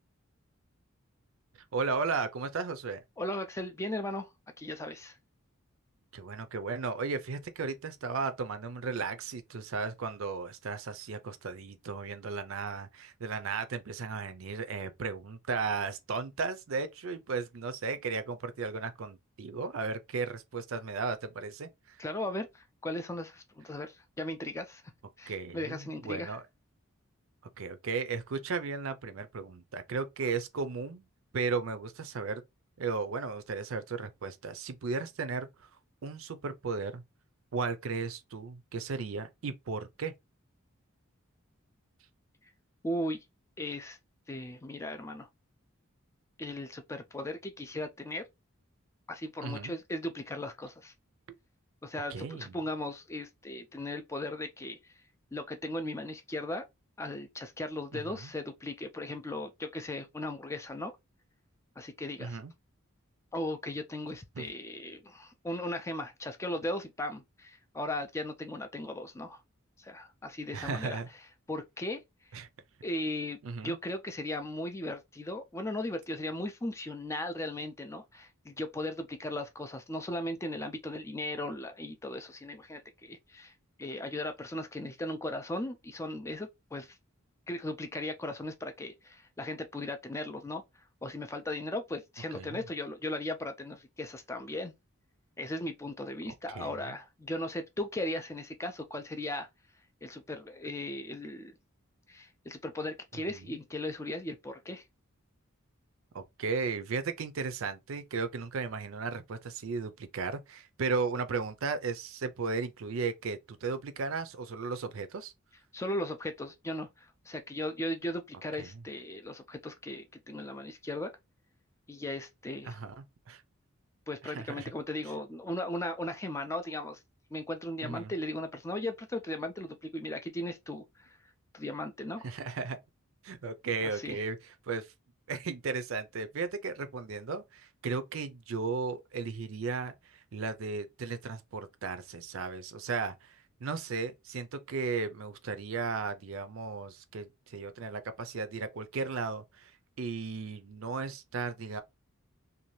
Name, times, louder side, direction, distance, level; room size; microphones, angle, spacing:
voice 1, 1.7-3.0 6.1-22.0 25.3-26.4 27.6-31.1 31.3-32.4 32.8-35.7 36.0-37.0 37.5-40.1 49.4-49.7 52.1-52.6 57.9-58.3 62.2-62.5 64.4-64.5 70.5-71.1 72.3-72.5 73.4-73.8 92.3-92.6 96.2-97.0 103.3-103.5 106.1-115.3 118.6-118.8 122.7-123.4 124.2-124.7 127.8-128.1 132.2-132.8 133.2-134.9 135.3-151.8, right 4 dB, 70° right, 0.5 m, -35 dB
voice 2, 3.2-4.3 4.6-5.2 22.0-24.8 25.2-26.4 42.8-43.2 43.6-44.0 44.3-45.3 46.4-48.3 49.1-50.9 51.8-55.0 55.3-56.7 57.0-60.9 61.8-62.4 63.3-69.4 69.8-71.0 71.5-72.0 72.8-83.5 83.8-87.0 87.5-90.6 91.0-94.7 95.4-99.5 100.0-101.6 102.1-104.8 115.7-121.1 121.9-122.8 124.1-127.0 127.3-131.2 131.5-132.3 133.8-134.2, left 1 dB, 15° left, 0.3 m, -37 dB
2.7 x 2.3 x 3.0 m
head